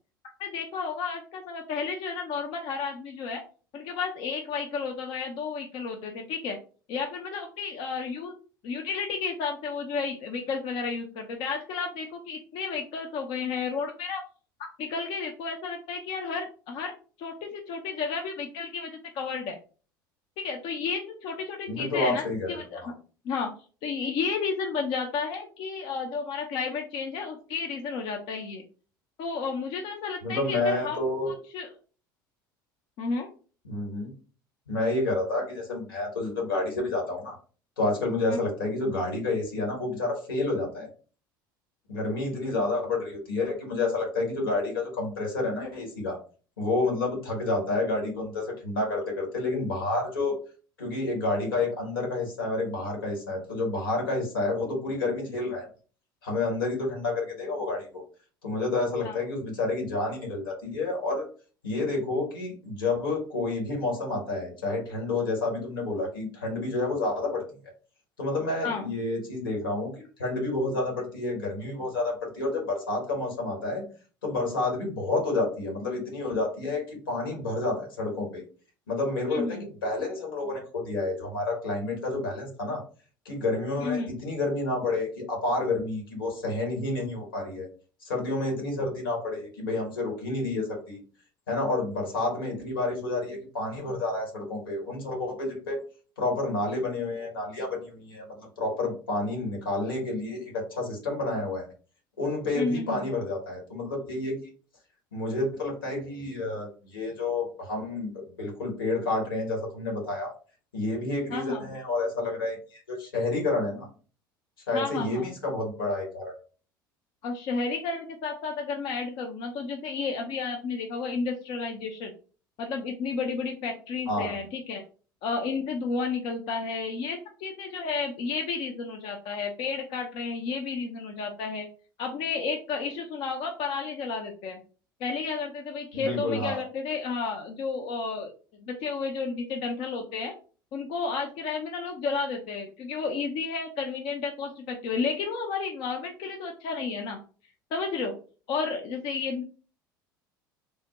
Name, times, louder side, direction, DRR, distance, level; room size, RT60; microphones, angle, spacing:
voice 1, 0.4-3.4 3.7-6.6 6.9-8.3 8.6-14.2 14.6-16.9 17.2-19.6 20.4-22.9 23.2-23.5 23.8-28.6 29.2-31.0 31.3-31.7 33.0-33.3 38.3-38.4 59.0-59.2 68.6-68.9 79.3-79.6 83.8-84.1 102.5-103.1 111.3-111.7 114.7-115.3 117.2-122.1 122.6-124.8 125.2-131.7 132.0-134.6 135.0-138.3 138.6-140.3 140.7-147.2 147.7-148.1 148.5-149.4, left 5 dB, 50° left, 3 dB, 0.5 m, -32 dB
voice 2, 21.7-22.5 22.8-22.9 30.2-31.3 33.6-34.1 34.7-37.4 37.8-40.9 41.9-46.2 46.6-50.3 50.8-55.7 56.2-58.0 58.4-61.2 61.6-67.4 68.2-73.8 74.2-78.4 78.9-82.8 83.2-87.7 88.0-91.0 91.5-95.8 96.2-101.7 102.2-104.4 105.1-110.3 110.7-113.9 114.7-116.3 124.1-124.4 135.9-136.6, left 2 dB, 80° left, 1 dB, 1.2 m, -29 dB
3.4 x 2.0 x 2.9 m, 0.38 s
figure-of-eight pair, 70°, 11 cm